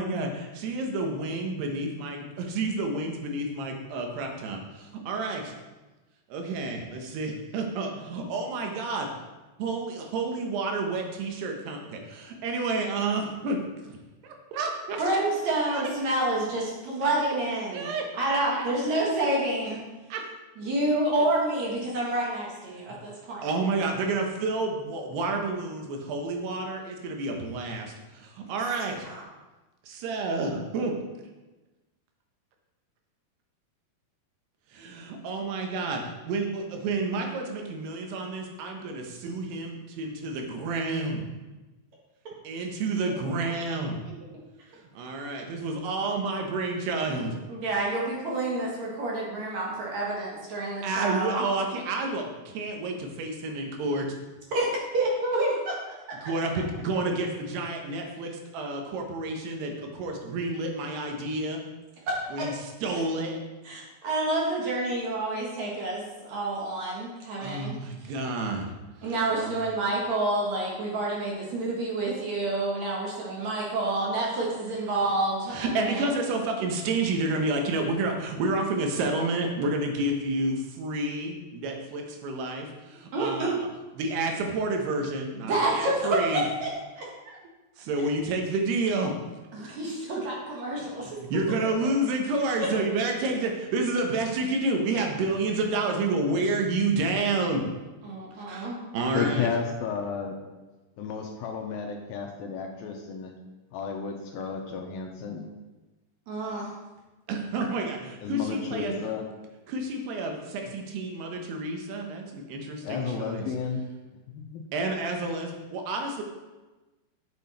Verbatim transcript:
God. She is the wing beneath my, she's the wings beneath my uh, crop top. All right. Okay, let's see. Oh my God. Holy, holy water wet t-shirt. Okay. Anyway, um. Brimstone smell is just flooding in. I don't, there's no saving you or me because I'm right next to you at this point. Oh my God, they're going to fill water balloons with holy water. It's going to be a blast. All right. So. Oh my God. When, when Mike Ward's making millions on this, I'm going to sue him to, to the ground. Into the ground. All right. This was all my brainchild. Yeah, you'll be pulling this recorded room out for evidence during the show. I will. Oh, I, can't, I will, can't wait to face him in court. going, up, going against the giant Netflix uh, corporation that, of course, greenlit my idea when he stole it. I love the journey you always take us all on, Kevin. Oh my God. Now we're suing Michael, like we've already made this movie with you, now we're suing Michael, Netflix is involved. And because they're so fucking stingy, they're gonna be like, you know, we're gonna we're offering a settlement, we're gonna give you free Netflix for life. Uh, the ad-supported version, not ad-free. So will you take the deal? You still got commercials. You're gonna lose in court, so you better take the this is the best you can do. We have billions of dollars, we will wear you down. All they right. cast uh, the most problematic casted actress in Hollywood, Scarlett Johansson. Uh. Oh my God! Could she play Teresa. a Could she play a sexy teen Mother Teresa? That's an interesting. As a lesbian. And as a lesbian. Well, honestly,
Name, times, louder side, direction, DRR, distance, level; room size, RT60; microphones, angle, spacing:
voice 1, 0.0-5.5 6.3-9.1 9.6-13.6 13.9-14.0 14.2-15.1 15.7-15.8 17.2-17.3 17.7-18.1 18.5-18.7 20.1-20.2 21.2-21.3 22.7-23.0 23.4-29.1 29.8-31.0 34.7-41.2 42.4-44.0 44.7-47.4 50.8-54.1 56.2-61.6 62.3-63.4 67.4-68.7 69.0-69.6 75.5-83.6 84.0-86.4 87.8-89.1 89.6-89.7 90.8-97.6 98.3-98.7 98.9-99.5 107.3-108.9 109.7-113.5 114.7-116.2, right 2 dB, 85° right, 3 dB, 3.2 m, -30 dB
voice 2, 15.0-17.8 18.1-19.8 20.6-23.4 29.0-29.2 47.5-51.4 54.5-54.7 54.9-55.7 56.1-56.2 62.1-62.5 62.9-63.0 63.6-67.8 69.0-76.1 83.1-83.5 85.4-87.4 89.5-91.2 92.6-92.7 98.0-98.8 106.3-106.7, right 2 dB, 55° right, -3 dB, 2.3 m, -28 dB
voice 3, 99.1-100.4 101.0-103.3 103.7-105.4 108.2-109.2 112.8-113.8 114.3-114.6, left 6 dB, 75° left, 2 dB, 2.4 m, -32 dB
8.4 x 6.9 x 4.2 m, 1.1 s
omnidirectional pair, 4.6 m